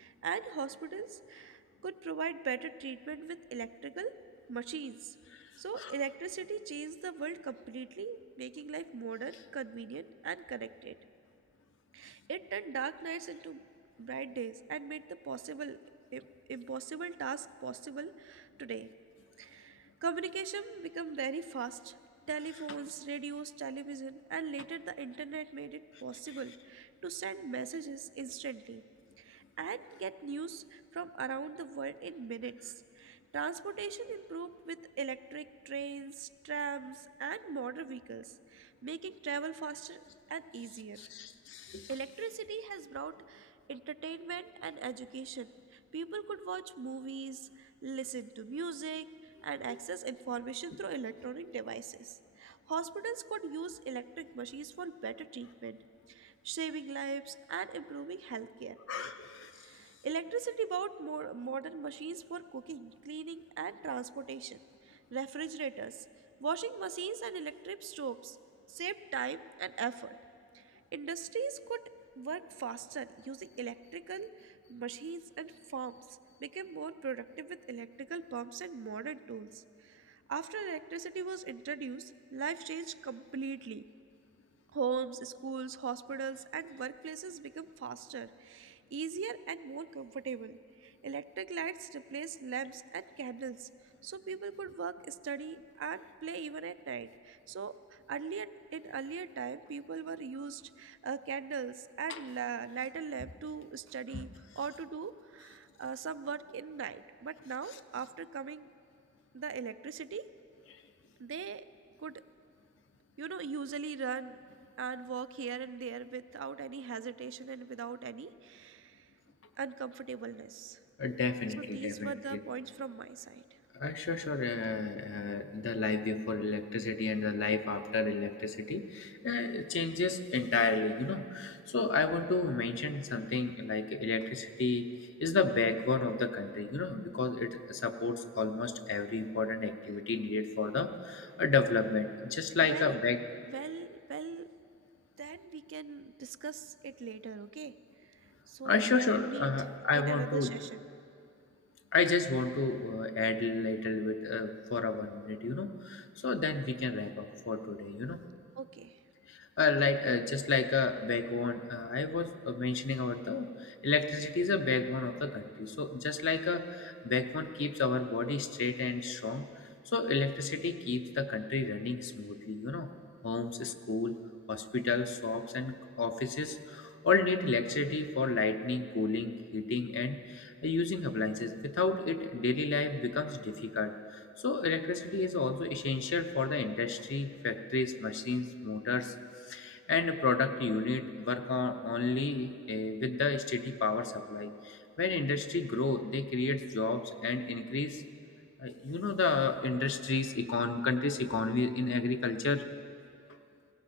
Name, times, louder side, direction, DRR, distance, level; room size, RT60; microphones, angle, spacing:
voice 1, 0.0-4.1 4.5-5.1 5.6-10.9 11.9-13.6 14.0-15.8 16.1-16.2 16.5-18.9 19.4-21.9 22.3-28.8 29.2-41.1 41.9-49.1 49.4-55.8 56.1-58.8 59.6-64.6 64.9-66.0 66.4-68.4 68.7-70.1 70.5-70.6 70.9-71.8 72.2-83.8 84.7-93.7 94.0-104.3 104.6-108.7 109.3-110.2 111.2-111.6 112.0-112.1 113.2-114.4 114.8-119.1 119.6-120.8 121.6-123.4 142.6-143.0 143.5-144.7 145.2-147.7 148.5-149.5 149.9-150.8 158.6-159.0, right 6 dB, 70° right, 15 dB, 0.4 m, -40 dB
voice 2, 41.0-41.9 58.9-59.5 102.1-102.2 104.1-104.2 121.0-122.4 123.7-134.8 135.2-143.2 148.6-150.5 151.9-158.2 159.3-169.4 169.9-172.9 173.2-174.1 174.5-189.1 189.5-198.0 198.6-202.6, left 4 dB, 65° left, 8 dB, 0.7 m, -31 dB
20.0 x 16.5 x 4.3 m, 2.4 s
head